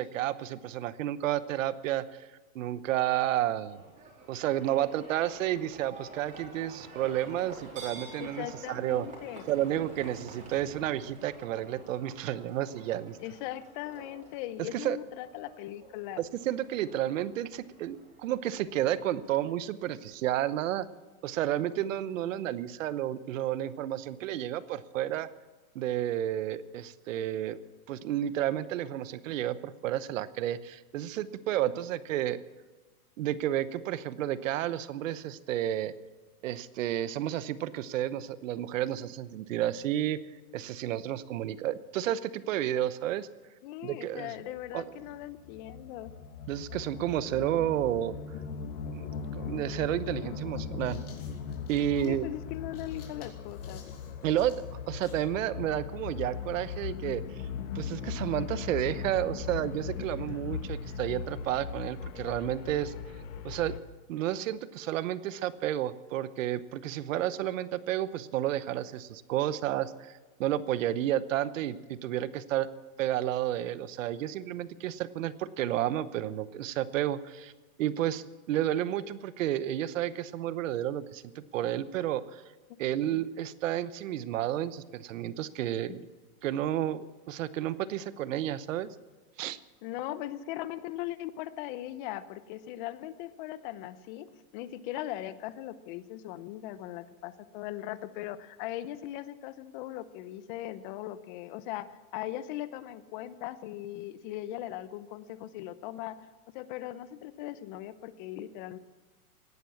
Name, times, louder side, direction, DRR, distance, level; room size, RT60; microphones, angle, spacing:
voice 1, 0.0-2.3 2.5-3.8 4.3-9.1 9.5-13.2 14.8-15.0 16.2-20.9 21.2-25.3 25.7-27.6 27.9-32.4 33.2-35.9 36.4-40.2 40.5-43.3 43.8-44.3 44.7-44.8 46.5-48.2 48.9-51.0 51.7-52.2 54.2-57.2 57.7-62.9 63.4-63.8 64.1-72.7 73.0-77.5 77.8-82.4 82.8-86.0 86.4-88.9 89.4-89.6, right 12 dB, 60° right, 15 dB, 1.0 m, -31 dB
Livestock farm animals working animals, 3.7-20.1, right 3 dB, 15° right, 4.0 m, -50 dB
voice 2, 8.2-9.5 13.2-16.2 43.6-46.1 51.9-53.8 85.9-86.0 89.8-106.3 106.5-108.8, left 13 dB, 35° left, 15 dB, 0.8 m, -39 dB
sound 1, 44.6-63.8, left 6 dB, 60° left, 1.9 m, -39 dB
sound 2, 50.7-55.3, left 6 dB, 85° left, 4.7 m, -56 dB
18.0 x 11.0 x 7.1 m, 1.2 s
supercardioid pair, 150°, 44 cm